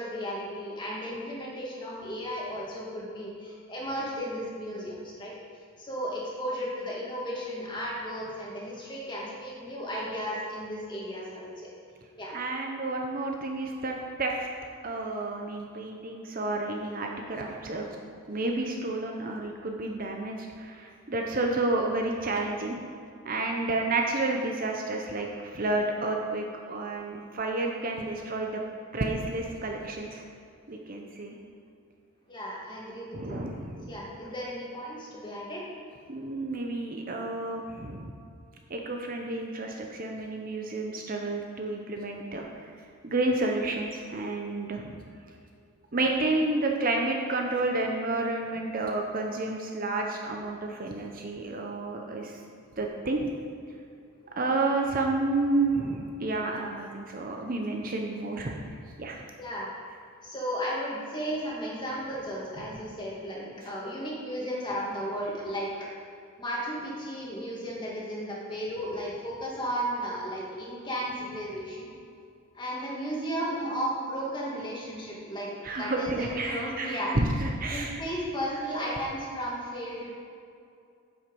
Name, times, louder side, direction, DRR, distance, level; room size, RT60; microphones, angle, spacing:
voice 1, 0.0-5.3 5.8-11.7 12.2-12.3 32.3-35.6 59.4-59.7 60.2-65.7 66.4-71.9 72.5-75.5 75.8-77.1 77.7-80.1, equal, 20° left, -5 dB, 1.9 m, -34 dB
voice 2, 12.3-14.5 14.8-17.9 18.3-22.7 23.2-28.6 28.9-30.2 30.7-31.4 33.1-33.9 36.1-38.1 38.7-42.4 43.0-45.0 45.9-52.4 52.8-53.3 54.4-58.6 59.0-59.2 63.4-63.5 75.6-77.9 78.7-78.9, right 2 dB, 40° right, 1 dB, 0.7 m, -30 dB
7.9 x 7.5 x 5.3 m, 2.4 s
head